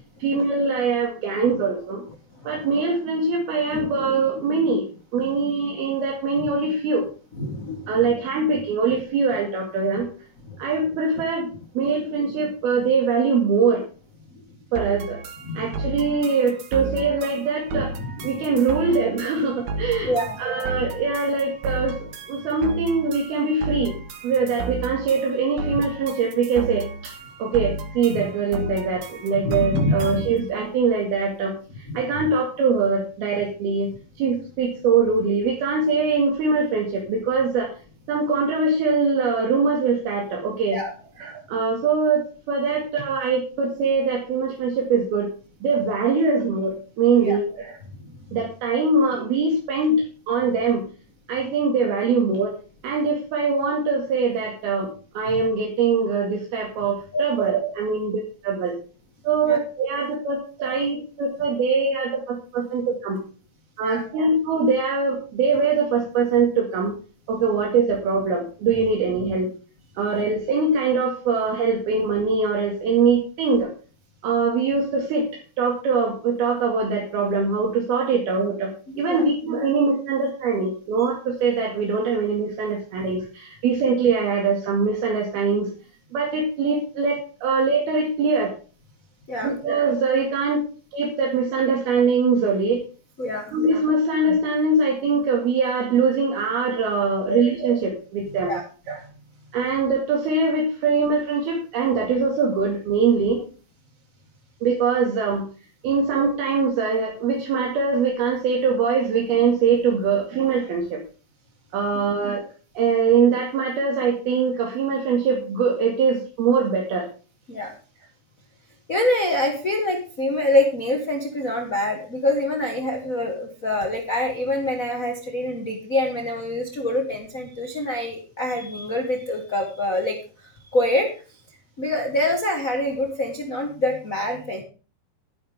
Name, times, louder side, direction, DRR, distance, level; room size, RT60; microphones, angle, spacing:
voice 1, 0.2-2.0 2.5-7.1 7.9-10.2 10.6-13.8 14.7-15.2 15.6-17.9 18.2-20.1 20.4-23.9 24.2-27.1 27.4-33.9 34.2-37.7 38.1-40.8 41.2-45.3 45.6-47.8 48.3-50.8 51.3-52.5 52.8-58.8 59.2-63.2 63.8-66.9 67.3-69.5 70.0-73.7 74.2-75.3 75.6-85.7 86.1-88.5 89.4-90.6 90.9-92.8 93.5-98.5 98.9-99.0 99.5-103.4 104.6-105.5 105.8-111.0 111.7-112.5 112.8-117.1, right 4 dB, 80° right, 0 dB, 4.1 m, -22 dB
voice 2, 2.4-2.7 3.7-4.0 4.3-4.4 7.4-7.9 10.5-10.6 11.8-11.9 14.3-14.4 15.4-15.8 17.7-18.5 20.0-20.4 28.1-28.3 29.4-30.3 31.9-32.0 40.7-40.9 47.2-47.4 48.0-48.3 51.4-51.5 55.3-55.4 57.1-57.2 59.4-59.6 63.8-64.1 78.9-79.2 89.3-89.5 93.2-93.5 97.2-97.4 98.5-98.6 117.5-117.7 118.9-131.1 131.8-134.6, left 1 dB, 35° left, 3 dB, 1.5 m, -26 dB
sound 1, 14.8-30.5, right 3 dB, 60° right, 2.6 m, -33 dB
13.0 x 11.0 x 3.6 m, 0.36 s
omnidirectional pair, 4.3 m